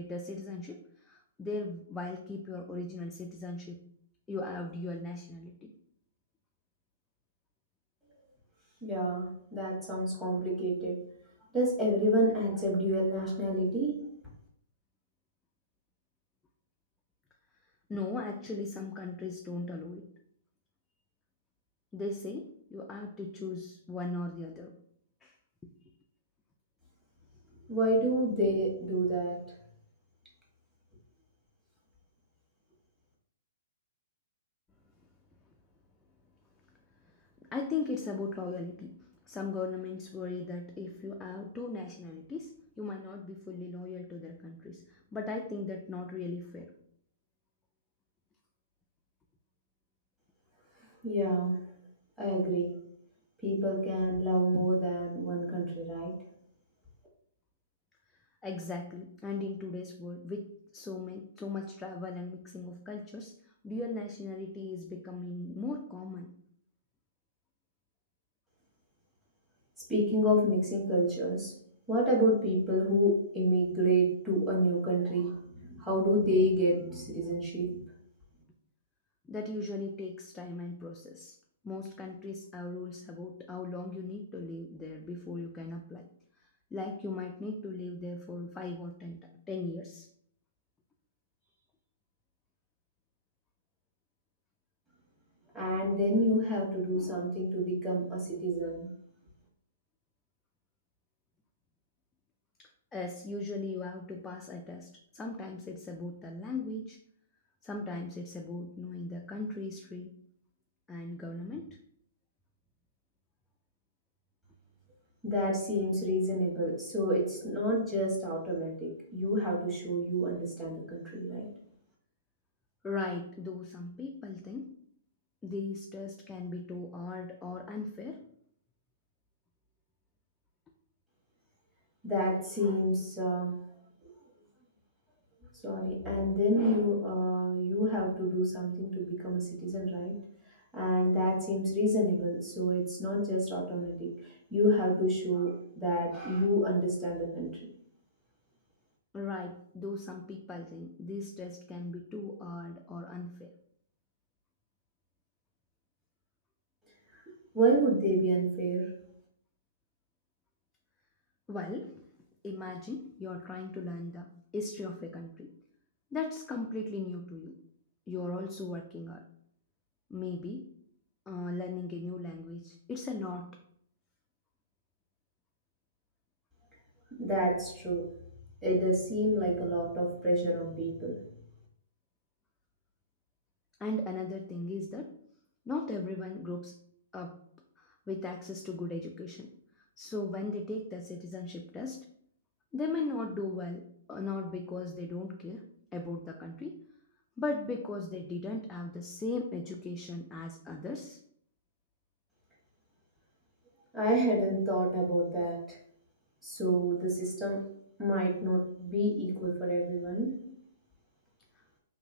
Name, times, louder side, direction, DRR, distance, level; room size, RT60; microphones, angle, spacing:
voice 1, 0.0-3.8 4.3-5.7 17.9-20.0 21.9-24.7 25.2-25.3 37.5-38.9 39.3-46.7 58.4-60.5 60.7-63.3 63.6-66.3 79.2-81.4 81.6-86.0 86.7-89.2 89.5-90.1 102.6-107.0 107.6-110.2 110.9-111.7 122.8-124.7 125.4-128.2 149.1-153.5 161.5-162.0 162.4-165.5 166.1-167.5 168.1-169.2 170.1-170.6 171.3-173.5 183.8-185.1 185.7-186.7 187.1-187.3 187.8-189.5 190.0-192.0 192.7-193.8 194.1-195.6 195.9-196.8 197.4-201.2, left 3 dB, 15° left, 1 dB, 0.3 m, -38 dB
voice 2, 8.8-11.0 11.5-13.9 27.7-29.4 51.0-51.6 52.2-52.7 53.4-56.1 69.9-71.5 71.9-77.8 95.5-98.9 115.2-121.5 132.0-133.5 135.6-140.1 140.7-144.1 144.5-147.5 157.5-158.9 177.2-178.0 178.6-181.1 203.9-205.8 206.4-207.6 208.0-210.3, equal, 10° right, -6 dB, 1.4 m, -29 dB
2.8 x 2.6 x 2.7 m, 0.68 s
hypercardioid pair, 125°, 0 cm